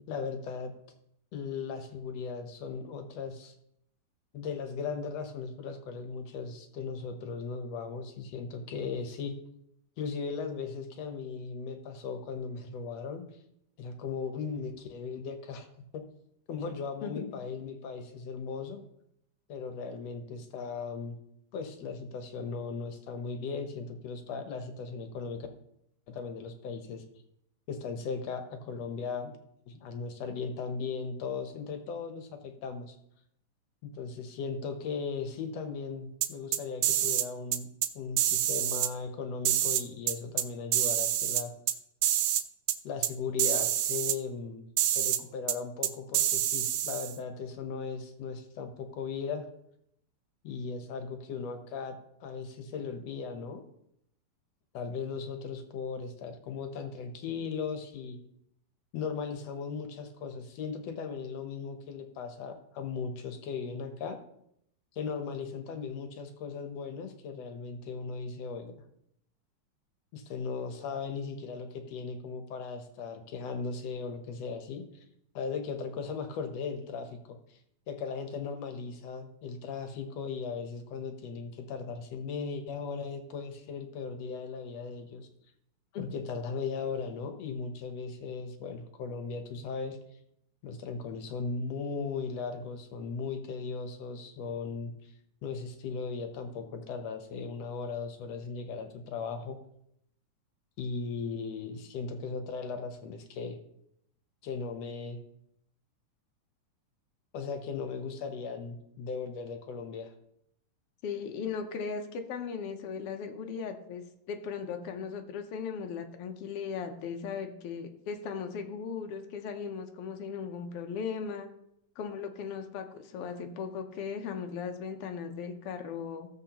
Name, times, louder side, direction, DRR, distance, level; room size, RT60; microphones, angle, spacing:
voice 1, 0.1-0.7 1.3-3.5 4.3-9.3 10.0-13.2 13.8-15.7 15.9-16.0 16.5-18.8 19.5-21.2 21.5-25.4 26.1-27.0 27.7-29.3 29.7-33.0 33.8-37.7 37.9-41.5 42.8-49.5 50.4-53.6 54.7-58.2 58.9-64.2 65.0-68.7 70.1-75.0 75.3-77.6 77.9-85.3 86.0-90.0 90.6-95.1 95.4-99.6 100.8-103.6 104.4-105.2 107.3-110.1, left 5 dB, 65° left, 7 dB, 1.7 m, -37 dB
sound 1, 36.2-37.3 37.5-37.9 38.2-38.9 39.4-40.4 40.7-41.7 42.0-42.4 42.7-42.8 43.0-43.1 43.4-44.2 44.8-45.2 45.5-45.6 45.8-47.1, right 12 dB, 85° right, 2.3 m, -27 dB
voice 2, 111.0-121.5 122.0-126.3, left 6 dB, 85° left, 4 dB, 1.3 m, -37 dB
15.5 x 7.3 x 2.9 m, 0.74 s
omnidirectional pair, 3.9 m